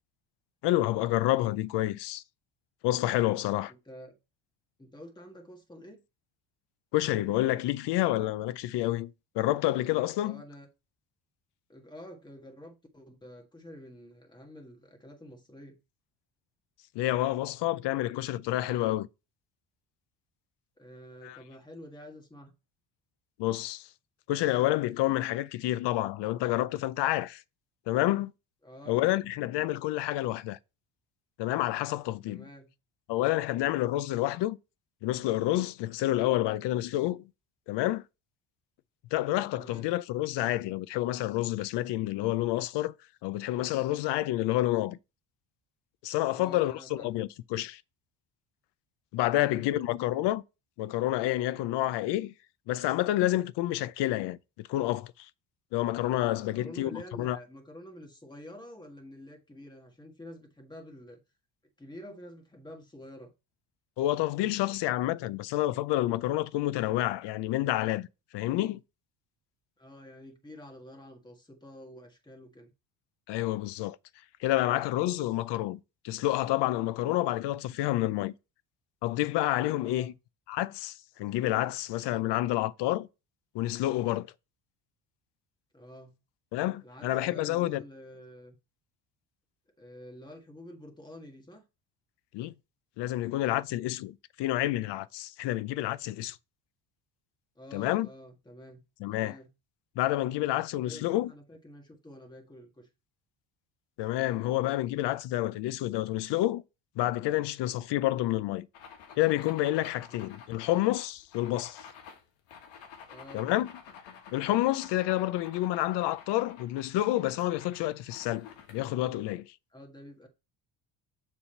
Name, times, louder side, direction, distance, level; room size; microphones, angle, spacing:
voice 1, 0.6-2.2 2.8-3.7 6.9-10.4 16.9-19.1 21.2-21.4 23.4-23.9 24.3-27.4 27.9-28.3 28.9-30.6 31.4-32.4 33.1-34.6 35.0-37.2 37.7-38.0 39.1-42.9 43.2-45.0 46.0-47.8 49.1-50.4 50.8-52.3 52.7-55.3 55.7-57.4 64.0-68.1 68.3-68.8 73.3-74.0 74.4-75.8 76.0-78.3 79.0-80.1 80.5-83.1 83.5-84.3 86.5-87.8 92.3-92.5 93.0-96.4 97.7-98.1 99.0-99.4 100.0-101.3 104.0-106.6 107.0-108.7 109.2-111.8 113.3-113.7 114.3-119.5, left 15 dB, 65° left, 0.6 m, -29 dB
voice 2, 3.7-4.1 4.8-6.0 10.2-10.7 11.7-15.8 20.8-22.5 28.6-29.0 32.3-32.7 39.5-39.9 46.3-47.2 49.3-49.9 56.4-61.2 61.8-63.3 69.8-72.7 79.8-80.1 85.7-86.2 86.8-88.6 89.8-91.6 97.5-98.8 99.1-99.5 100.8-102.9 110.1-110.2 113.1-113.5 119.7-120.3, equal, 10° left, 1.6 m, -48 dB
sound 1, 108.7-118.9, left 7 dB, 90° left, 1.5 m, -50 dB
7.1 x 3.6 x 4.4 m
cardioid pair, 120°, 45 cm